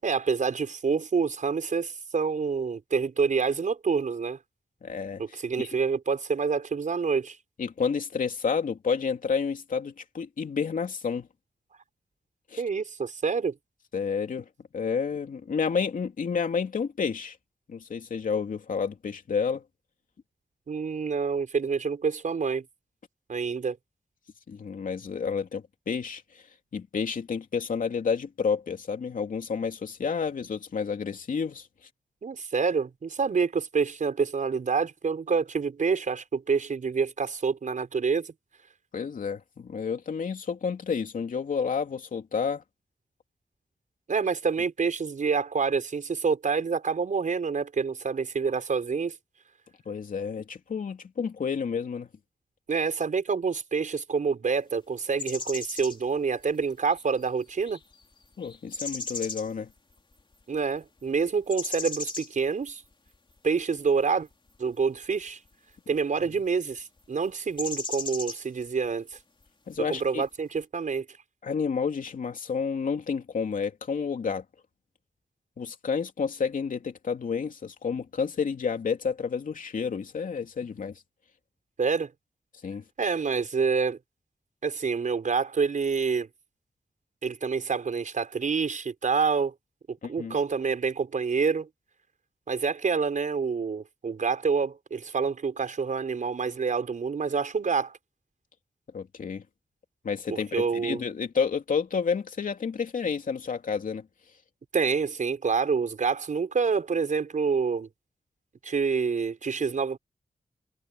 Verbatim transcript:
É, apesar de fofo, os hamsters são territoriais e noturnos, né? É, O que e, significa que podem ser mais ativos à noite. e quando estressado, pode entrar em um estado tipo hibernação. Que isso, sério? Sério. É, minha mãe, e minha mãe tem um peixe. Não sei se você já ouviu falar do peixe dela. Hum, Não, infelizmente eu não conheço sua mãe ainda. Sim, mas ela tem um peixe. E peixe tem personalidade própria, sabe? Alguns são mais sociáveis, outros mais agressivos. É sério? Não sabia que os peixes tinham personalidade, porque eu nunca tive peixe. Acho que o peixe devia ficar solto na natureza. Pois é. Eu também sou contra isso. Um dia eu vou lá, vou soltar. É, mas também peixes de aquário assim, se soltar, eles acabam morrendo, né? Porque não sabem se virar sozinhos. Pois é, é tipo, tipo um coelho mesmo, né? É, saber que alguns peixes, como o beta, conseguem reconhecer o dono e até brincar fora da rotina, Pô, isso é muito legal, né? né? Mesmo com cérebros pequenos, peixes dourados, o goldfish, têm memória de meses, não de segundo, como se dizia antes. Mas eu Foi acho que comprovado cientificamente. animal de estimação não tem como, é cão ou gato. Os cães conseguem detectar doenças como câncer e diabetes através do cheiro. Isso é, isso é demais. Sério? Sim. É, mas é, assim, o meu gato, ele, ele também sabe quando a gente tá triste e tal. O, o Uhum. cão também é bem companheiro. Mas é aquela, né? O, o gato, eu- eles falam que o cachorro é o animal mais leal do mundo, mas eu acho o gato. Ok. Mas você tem Porque preferido? eu Eu tô, eu tô, tô vendo que você já tem preferência na sua casa, né? tenho, sim, claro. Os gatos nunca, por exemplo, te, te x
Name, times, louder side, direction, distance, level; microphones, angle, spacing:
voice 1, 0.0-4.4 5.2-7.4 12.6-13.5 20.7-22.6 23.3-23.8 32.2-38.3 44.1-49.1 52.7-57.8 60.5-62.8 63.4-64.3 64.6-65.4 65.9-69.2 69.9-71.1 81.8-82.1 83.0-84.0 84.6-86.3 87.2-89.5 89.9-91.7 92.5-97.9 100.3-101.0 104.7-107.9 108.6-110.0, right 5 dB, 70° right, 5.6 m, -27 dB
voice 2, 4.8-5.7 7.6-11.3 12.5-12.6 13.9-14.5 14.7-17.4 17.7-19.6 24.5-26.4 26.7-31.7 38.9-42.6 49.8-52.1 58.4-59.7 69.7-70.2 71.4-74.4 75.6-81.0 82.6-82.8 90.0-90.3 98.9-99.4 100.0-104.1, left 6 dB, 75° left, 3.0 m, -30 dB
sound 1, 55.2-56.0 56.9-57.2 57.6-57.9 58.4-59.5 61.5-62.3 67.6-68.4, left 3 dB, 35° left, 3.5 m, -35 dB
wide cardioid pair, 95°, 14 cm